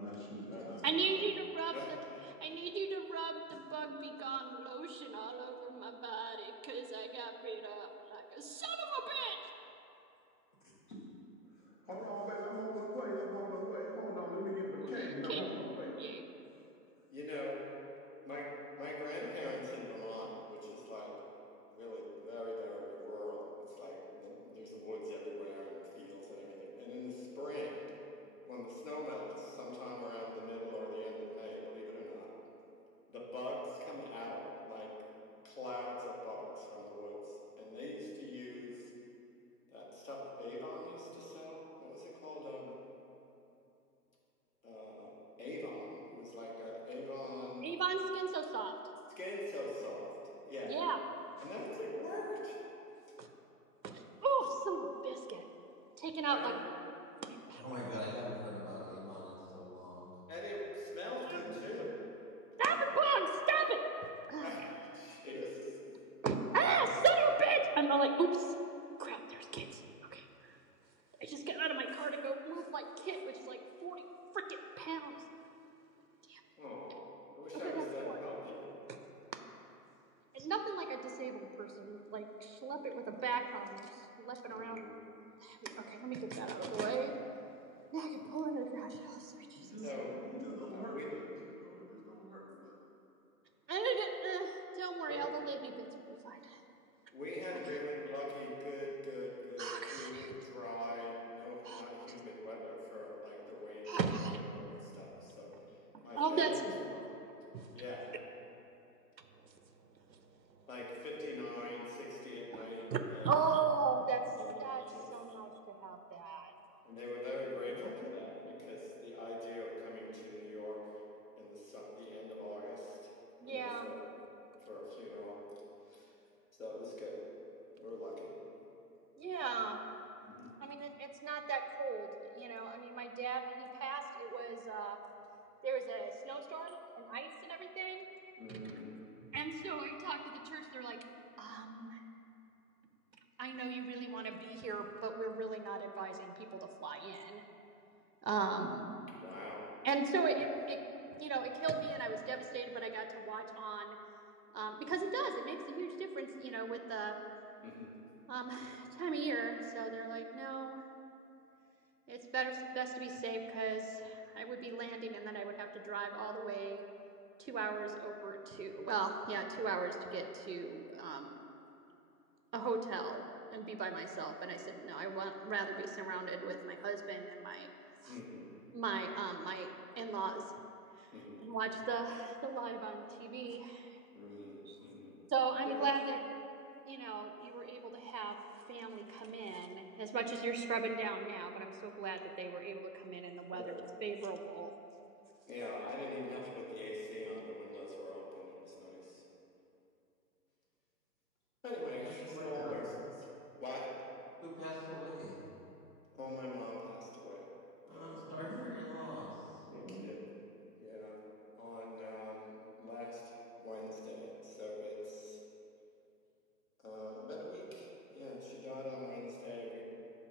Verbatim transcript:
I need you to rub the I need you to rub the Bug Be Gone lotion all over my body, cause I got beat up like a son of a bitch. Hold on, baby, I'm on the way, I'm on the way. Hold on, let me get the cake. I'm on the way. You know, my my grandparents in Vermont, which is like really very, very rural. It's like there's woods everywhere and fields and everything. And in the spring, when the snow melts, sometime around the middle or the end of May, believe it or not, the bugs come out like clouds of bugs from the woods. And they used to use that stuff Avon used to sell. What was it called? Um, uh, Avon. It was like a Avon. Avon Skin So Soft. Skin So Soft. Yeah. Yeah. And that's it worked. Oh, some biscuit. Taking out like. Oh my god, I haven't heard about Avon in so long. And it smells good too. Stop it, Bug! Stop it! Jesus. Ah, son of a bitch! I'm all like, oops. Crap, there's kids. Okay. I just got out of my car to go move my kit, which is like forty freaking pounds. Damn. Oh, I wish I was that about you. And nothing like a disabled person, like schlep it with a backpack, schlepping around. Okay, let me get that out of the way. Now I can pull in the garage. Oh, sweet Jesus. No, don't worry. Uh, don't worry, all the living bits will be fine. We had really lucky, good, good, good, oh, dry, no, not humid weather for like the rain and stuff. So. I oh, that's. Yeah. Like fifty-nine, sixty at night. Oh, that's that's so nice to have that. And they were very grateful for that because the idea of coming to New York in the, the end of August. Yeah. For, for a funeral. So it was good. We're lucky. Yeah. I mean, it, it's not that cold, you know. I mean, my dad, when he passed, it was, uh, there was a snowstorm and ice and everything. Mm-hmm. And so we talked to the church, they're like, um, I know you really want to be here, but we're really not advising people to fly in. Um, wow. And so it, it, you know, it killed me and I was devastated, but I got to watch on, um, because it does, it makes a huge difference, you know, with the um, time of year. So they're like, no, it's better, best to be safe because I would be landing and then I would have to drive all the way two hours over to, well, yeah, two hours to get to um, a hotel and be by myself. And I said, no, I would rather be surrounded with my husband and my my um, my in-laws and watch the, the live on T V. So I'm glad that, you know, you were able to have family come in, as much as you're scrubbing down now, but I'm so glad that they were able to come in and the weather was favorable. Yeah, I didn't even have to put the A C on, the windows were open, it was nice. Anyway, it's always. What? Who passed away? Oh, my mom passed away. Oh, sorry for your loss. Thank you. Yeah, on um, last Wednesday, so it's uh, about a week. Yeah, she died on Wednesday.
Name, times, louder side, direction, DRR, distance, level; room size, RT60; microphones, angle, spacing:
voice 1, 0.0-0.8 1.1-1.2 3.5-3.6 10.9-11.0 11.5-16.0 51.4-51.5 61.3-61.8 65.2-65.9 89.5-92.7 117.6-118.5 123.4-123.5 208.2-208.8 209.7-210.2, equal, 30° left, -6 dB, 1.1 m, -43 dB
voice 2, 0.8-2.0 2.4-9.4 15.3-15.4 16.0-16.2 47.6-48.7 50.6-51.0 53.2-53.3 53.8-55.4 56.0-56.5 57.2-57.6 61.2-61.4 62.6-63.8 64.3-64.5 66.2-68.5 69.0-69.8 70.1-70.6 71.2-74.0 74.3-74.4 74.8-75.1 76.3-76.4 77.6-78.2 78.9-79.0 80.3-84.8 85.4-87.1 87.9-89.7 93.7-95.9 96.2-96.6 99.6-100.3 101.7-101.8 103.9-104.4 105.9-106.6 107.5-107.8 109.4-109.5 110.0-110.2 112.5-112.6 112.9-114.2 114.6-114.9 115.1-116.5 123.4-123.9 129.2-129.8 130.6-135.0 135.6-138.0 138.5-138.8 139.3-141.0 141.4-142.0 143.4-147.4 148.2-148.8 149.8-150.8 151.1-154.0 154.5-157.1 158.3-160.8 162.1-166.8 167.4-171.3 172.5-173.2 173.5-177.7 178.0-178.2 178.7-179.7 180.0-180.4 181.0-181.1 181.4-184.0 184.7-184.8 185.3-186.2 186.8-188.4 188.7-194.7, right 5 dB, 85° right, 6 dB, 0.7 m, -37 dB
voice 3, 1.7-2.2 17.1-17.6 18.2-18.5 18.8-21.1 21.7-27.9 28.5-32.3 33.1-34.9 35.4-38.9 39.7-42.7 44.6-45.1 45.4-47.7 49.2-50.1 50.5-50.8 51.4-52.6 56.3-56.6 60.3-62.0 64.4-65.4 76.6-77.0 77.3-78.7 84.5-84.9 89.8-90.3 90.7-91.1 95.1-95.2 97.1-103.9 104.3-105.8 106.0-107.0 107.7-108.1 110.7-113.3 114.4-114.6 114.9-115.1 116.8-120.8 121.4-123.1 123.5-124.0 124.7-125.4 125.9-126.1 126.6-127.2 127.8-128.3 130.3-130.5 136.3-136.4 138.4-138.9 148.6-148.7 149.2-149.7 157.6-157.9 178.1-178.5 181.1-181.4 184.1-185.2 185.6-185.8 193.5-193.7 195.5-199.2 201.6-203.3 203.6-203.9 206.1-207.5 207.9-208.1 209.7-210.2 210.8-211.2 211.5-215.4 216.8-219.8, left 1 dB, 50° left, -3 dB, 1.4 m, -44 dB
voice 4, 57.5-60.1 201.7-202.7 204.4-205.4 207.9-209.6, equal, 5° left, -11 dB, 1.4 m, -44 dB
7.9 x 2.7 x 5.8 m, 2.8 s
figure-of-eight pair, 145°, 50 cm